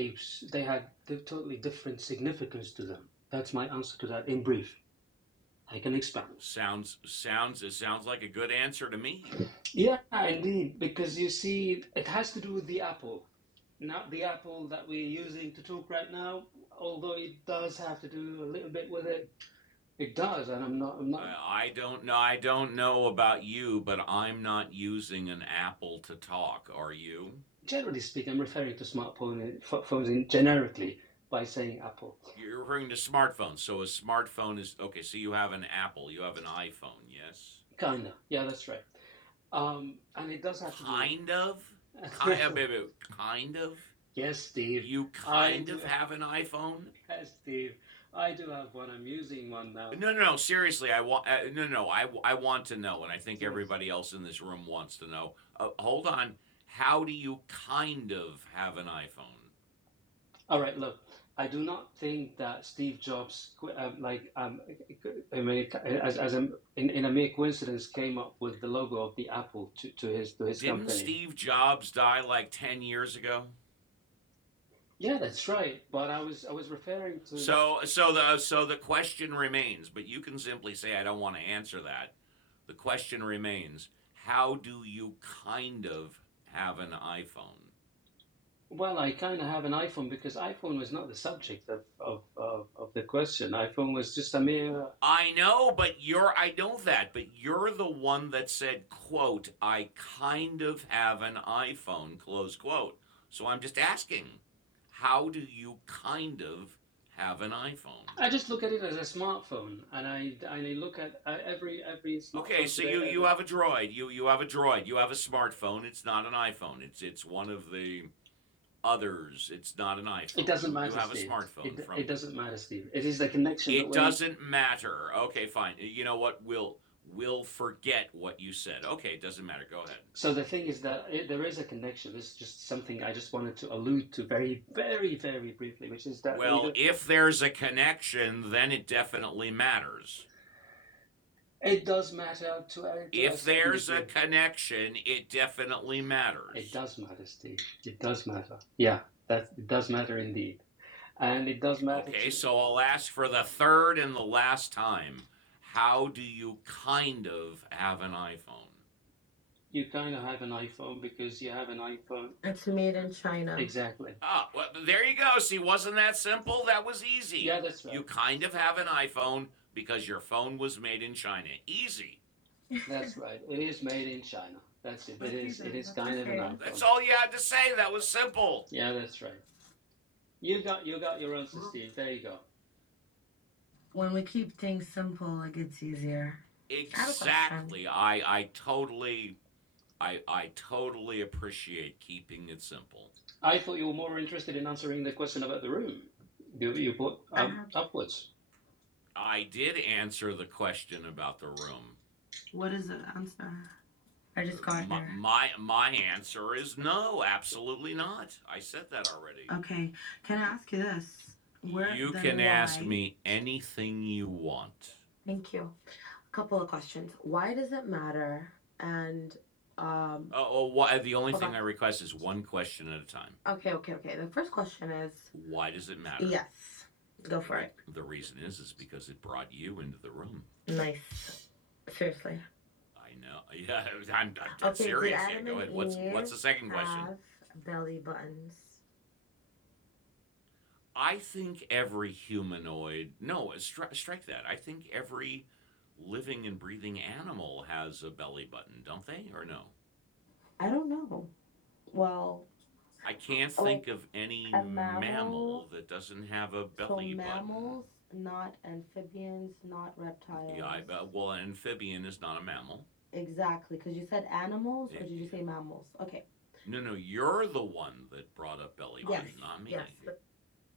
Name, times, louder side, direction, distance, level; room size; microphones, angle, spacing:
voice 1, 0.0-4.8 5.7-6.4 9.2-13.2 13.8-19.5 20.0-21.4 27.6-32.5 37.8-41.1 42.0-42.6 44.2-44.9 45.2-45.9 47.1-50.0 53.4-53.6 60.5-64.8 65.0-71.1 75.0-77.5 88.7-94.9 108.2-113.1 120.3-121.3 121.6-124.1 129.9-136.7 140.4-141.0 141.6-143.6 143.9-144.0 146.5-150.5 150.8-152.4 159.7-162.3 163.6-164.1 167.4-168.0 172.9-176.8 178.7-179.4 180.4-182.4 193.4-196.1 196.4-198.3 201.6-201.7 202.3-202.5 209.0-209.1, right 2 dB, 20° right, 0.5 m, -35 dB
voice 2, 6.4-9.4 21.2-27.4 32.4-37.6 40.7-41.8 42.1-43.9 44.8-46.9 49.9-55.3 55.6-56.3 56.7-59.5 70.6-73.5 77.4-82.1 82.8-83.9 84.2-86.1 86.5-87.5 95.0-102.9 103.3-104.4 104.9-106.7 107.1-108.1 112.3-118.1 118.8-120.3 120.6-122.0 123.7-126.7 127.0-130.0 136.3-140.3 143.1-146.8 151.9-155.2 155.6-158.7 164.2-167.5 167.9-172.2 176.4-178.7 186.7-189.4 190.0-193.1 199.1-201.9 204.5-209.3 211.6-215.0 220.3-223.3 225.3-226.2 227.5-227.6 228.0-230.8 231.2-231.5 233.0-237.1 240.9-245.4 246.0-249.7 253.0-257.7 260.5-262.8 264.9-265.0 266.7-269.7, right 4 dB, 65° right, 0.6 m, -32 dB
voice 3, 162.4-163.7 172.7-173.2 175.2-176.6 179.6-179.7 181.5-181.8 183.9-186.4 186.9-187.7 197.4-197.7 202.5-203.8 204.3-205.2 209.5-211.3 211.6-212.9 215.3-219.3 219.8-220.3 221.4-221.5 223.4-225.3 226.2-226.9 227.2-227.7 230.7-231.4 231.9-232.5 234.5-236.3 236.7-237.2 237.5-238.5 250.6-251.3 251.9-252.4 253.0-253.1 253.6-253.8 254.5-255.6 256.9-257.8 258.1-260.8 263.1-266.2 266.5-266.7 269.0-270.1, left 3 dB, 55° left, 0.6 m, -35 dB
3.0 x 2.3 x 2.2 m
head